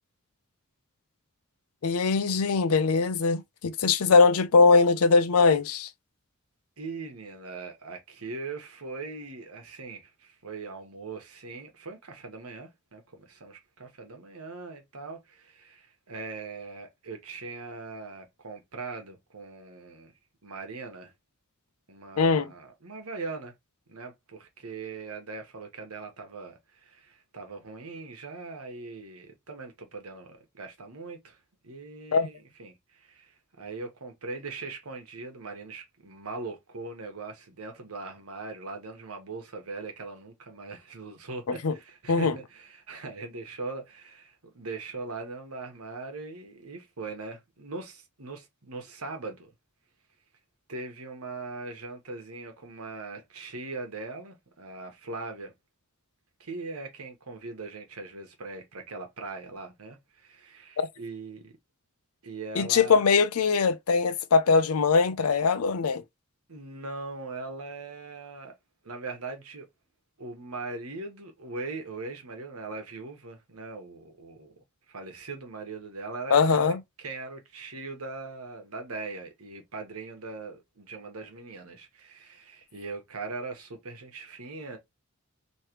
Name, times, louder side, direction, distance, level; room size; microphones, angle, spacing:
voice 1, 1.8-5.9 22.2-22.5 32.1-32.3 41.6-41.7 42.1-42.3 60.8-60.9 62.6-66.0 76.3-76.8, left 4 dB, 85° left, 0.6 m, -21 dB
voice 2, 6.8-20.1 20.4-21.1 21.9-23.5 23.9-31.4 31.6-49.5 50.7-55.5 56.4-61.5 62.2-63.0 66.5-68.5 68.8-69.7 70.2-74.6 74.9-84.8, right 3 dB, 85° right, 1.3 m, -40 dB
3.2 x 3.1 x 3.0 m
head